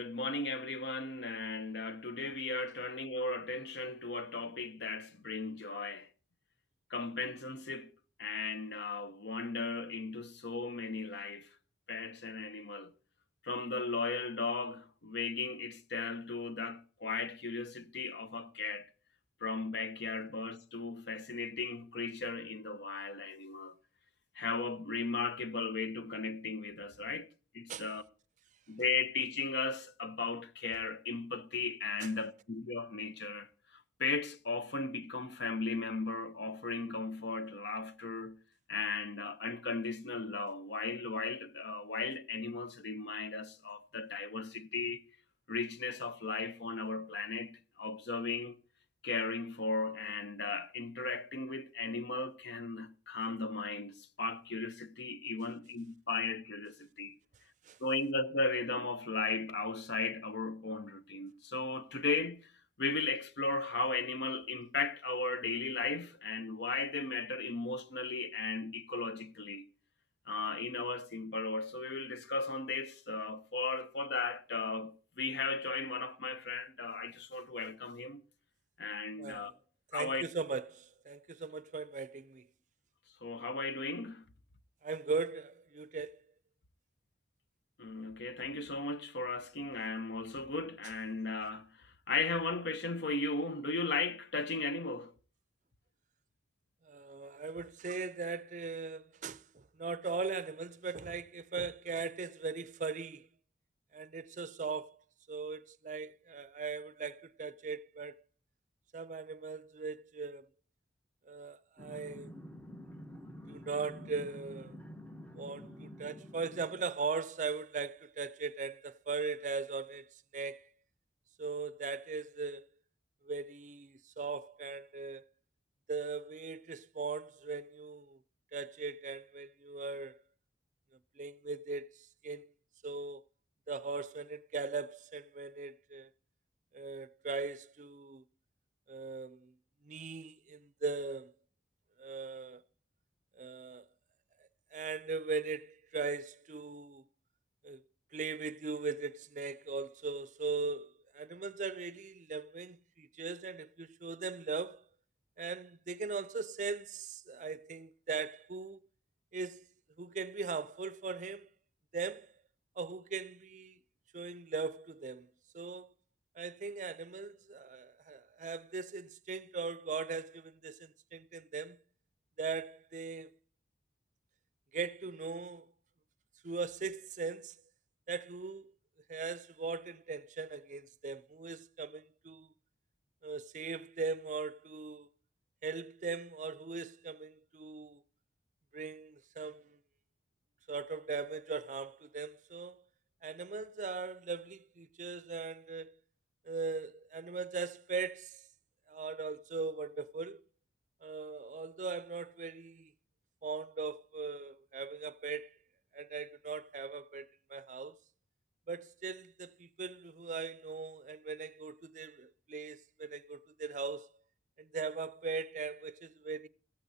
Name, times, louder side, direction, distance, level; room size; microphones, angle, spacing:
voice 1, 0.0-6.1 6.9-7.9 8.2-11.5 11.9-12.9 13.4-18.9 19.4-23.7 24.4-27.3 27.5-28.0 28.7-33.5 34.0-38.4 38.7-45.0 45.5-48.5 49.0-57.1 57.8-62.5 62.8-69.6 70.3-78.2 78.8-79.5 79.9-80.2 83.2-84.2 87.8-91.7 92.1-95.1, left 3 dB, 75° left, 0.7 m, -36 dB
voice 2, 79.2-79.5 79.9-82.5 84.8-86.2 96.9-103.3 103.9-105.0 105.3-108.1 108.9-110.5 111.3-112.3 113.5-114.8 115.4-120.7 121.4-122.7 123.2-125.2 125.9-128.2 128.5-130.2 131.2-132.5 132.8-133.2 133.7-136.1 136.7-138.2 138.9-139.5 139.8-141.3 142.0-142.6 143.4-143.9 144.7-147.0 147.6-147.8 148.1-154.8 155.4-158.8 159.3-159.7 160.0-161.5 161.9-162.3 162.8-163.8 164.1-165.9 166.4-171.8 172.4-173.3 174.7-175.7 176.4-177.6 178.1-178.7 179.1-182.5 183.2-185.1 185.6-188.0 188.7-189.8 190.7-192.8 193.2-195.9 196.5-198.4 198.9-200.4 201.0-202.9 203.4-205.5 205.9-207.9 208.7-214.1 214.6-216.5, right 4 dB, 45° right, 0.4 m, -39 dB
sound 1, 111.8-116.8, equal, 10° left, 0.8 m, -49 dB
15.5 x 14.5 x 2.7 m
head